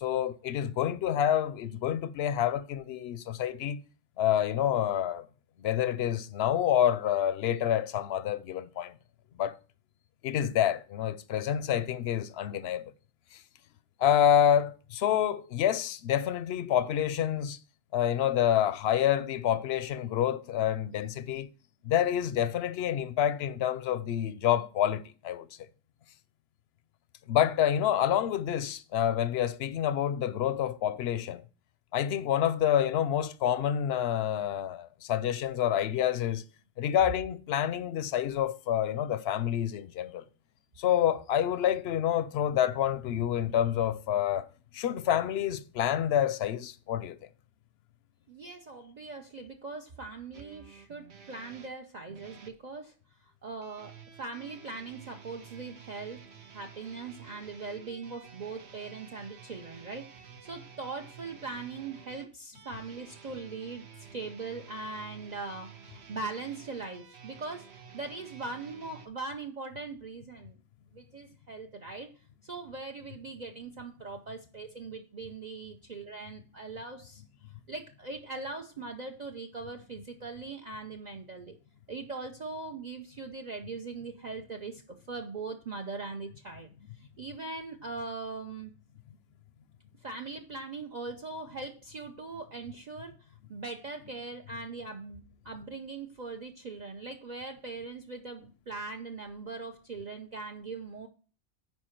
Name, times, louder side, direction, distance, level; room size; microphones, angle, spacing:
voice 1, 0.0-3.8 4.2-5.3 5.6-8.9 9.4-9.6 10.2-12.9 14.0-17.6 17.9-21.5 21.8-25.5 27.3-31.4 31.9-36.4 36.8-40.2 40.8-44.5 44.7-47.2, left 10 dB, 65° left, 0.8 m, -28 dB
voice 2, 48.3-56.3 56.5-63.9 64.1-65.7 66.1-70.5 70.9-77.2 77.7-81.6 81.9-88.7 90.0-101.1, right 3 dB, 45° right, 0.7 m, -41 dB
sound 1, 50.3-52.6 53.6-69.1, right 7 dB, 65° right, 1.2 m, -51 dB
9.9 x 4.7 x 4.4 m
omnidirectional pair, 1.2 m